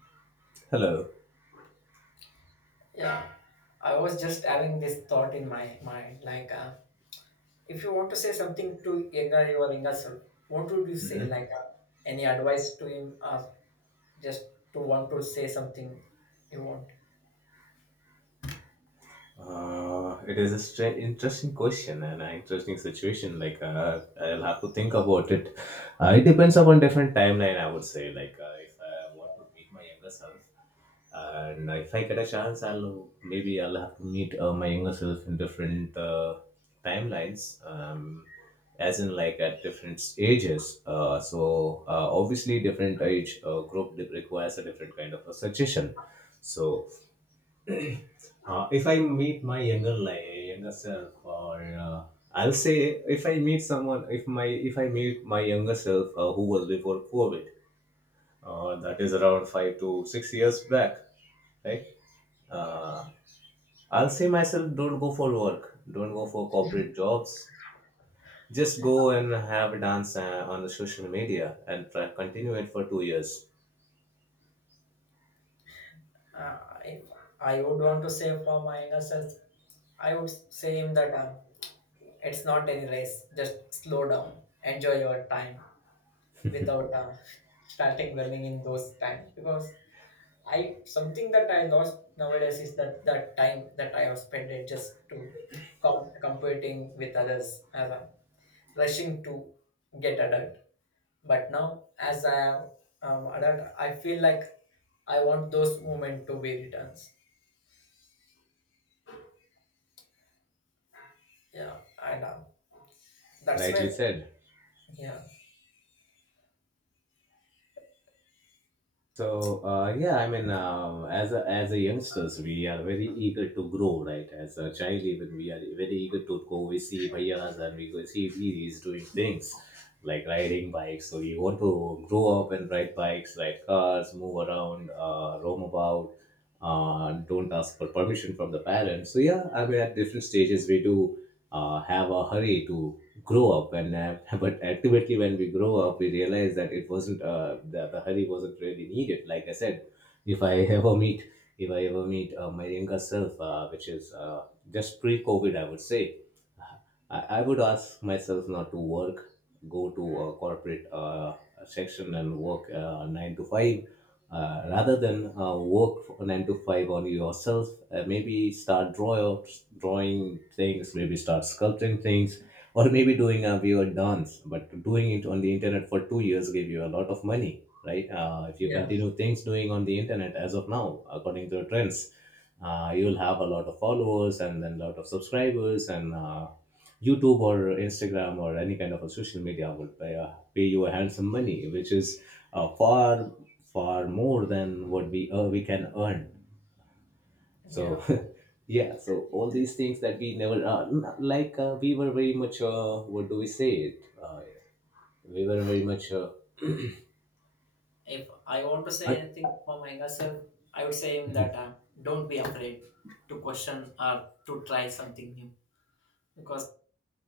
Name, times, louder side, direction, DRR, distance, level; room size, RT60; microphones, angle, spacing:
voice 1, 0.7-1.0 11.0-11.3 19.0-29.3 29.7-30.4 31.1-36.4 36.8-38.2 38.8-46.8 47.7-48.0 48.5-52.0 52.3-57.4 58.4-60.9 61.6-61.9 62.5-63.4 63.9-67.4 68.5-73.4 86.4-86.5 95.3-95.7 113.6-114.2 119.2-136.1 136.6-141.1 141.5-142.9 143.3-149.8 150.3-151.1 151.6-154.4 154.7-156.1 156.6-156.8 157.1-159.2 159.6-163.8 164.3-165.9 166.2-177.5 177.8-186.5 187.0-193.3 193.7-196.3 197.7-198.2 198.7-203.9 204.2-204.5 205.3-206.3 206.6-207.0 209.1-209.2 211.4-211.5, equal, 10° right, 0 dB, 0.4 m, -28 dB
voice 2, 2.9-3.4 3.8-6.7 7.7-10.2 10.5-11.7 12.0-13.5 14.2-14.4 14.7-16.0 16.5-16.8 18.4-18.5 29.2-29.4 38.3-38.4 48.4-48.6 63.0-63.1 66.6-66.8 67.6-67.7 68.2-68.4 69.0-69.1 75.7-75.9 76.3-79.3 80.0-81.7 82.0-83.5 83.8-85.7 86.5-87.4 87.7-89.7 90.4-98.1 98.8-99.5 99.9-100.5 101.2-102.7 103.0-104.5 105.1-107.1 109.1-109.3 110.9-111.1 111.5-112.4 112.7-112.8 113.4-114.0 114.9-115.5 122.1-122.3 127.0-127.2 178.6-178.9 197.6-198.0 205.6-205.9 208.1-210.4 210.7-212.8 213.3-215.5 216.4-216.6, left 2 dB, 90° left, 2 dB, 1.2 m, -30 dB
4.6 x 3.0 x 2.8 m, 0.39 s
head